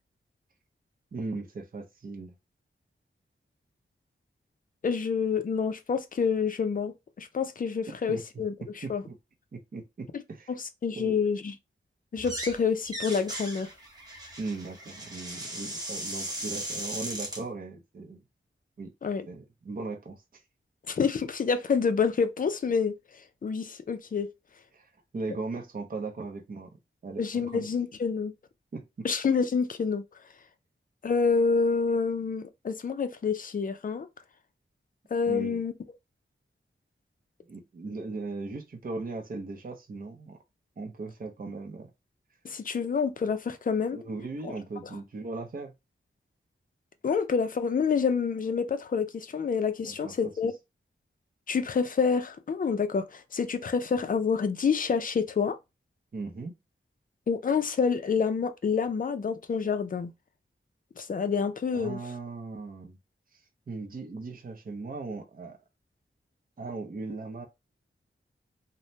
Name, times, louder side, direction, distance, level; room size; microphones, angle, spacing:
voice 1, 1.1-2.4 7.9-9.2 9.5-10.5 11.0-11.2 14.4-18.2 18.8-18.9 19.3-20.4 24.7-26.7 27.0-27.6 28.7-29.1 35.3-35.6 37.4-40.4 40.8-41.9 43.9-45.7 49.8-50.5 56.1-56.6 61.7-63.0 63.7-65.6 66.6-67.5, right 3 dB, 45° right, 0.6 m, -38 dB
voice 2, 4.8-8.5 8.9-9.0 10.5-11.5 12.1-13.7 19.0-19.3 20.9-22.9 23.4-24.3 27.2-28.3 29.0-30.0 31.0-34.1 35.1-35.7 42.4-44.0 44.4-44.5 47.0-50.5 51.5-55.6 57.3-60.1 61.0-62.0, left 5 dB, 40° left, 0.4 m, -27 dB
sound 1, 12.1-12.6 12.8-17.4, right 1 dB, 20° right, 0.9 m, -37 dB
3.1 x 2.1 x 2.6 m
wide cardioid pair, 105°, 21 cm